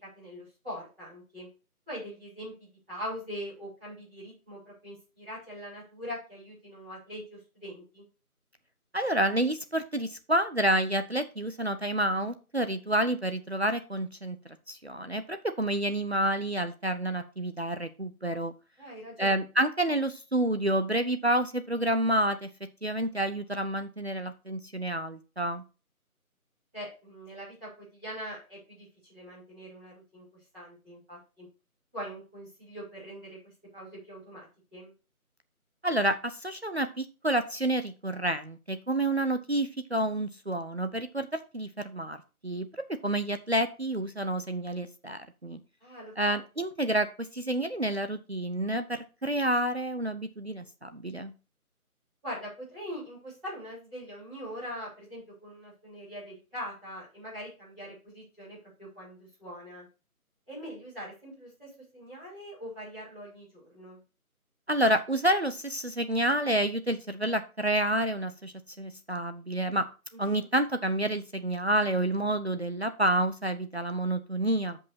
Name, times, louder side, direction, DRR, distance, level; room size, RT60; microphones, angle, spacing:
voice 1, 0.0-1.5 1.9-8.0 18.8-19.4 26.7-30.2 30.5-31.5 31.9-33.4 33.7-34.5 34.7-34.9 45.8-46.4 52.2-59.8 60.5-64.0 70.1-70.4, equal, 5° right, -14 dB, 3.4 m, -42 dB
voice 2, 8.9-14.4 14.7-18.5 19.2-22.5 22.8-25.6 35.8-42.2 42.4-45.6 46.2-51.3 64.7-69.9 70.2-74.8, right 1 dB, 45° right, 9 dB, 0.6 m, -29 dB
12.5 x 5.5 x 2.7 m, 0.32 s
figure-of-eight pair, 175°, 44 cm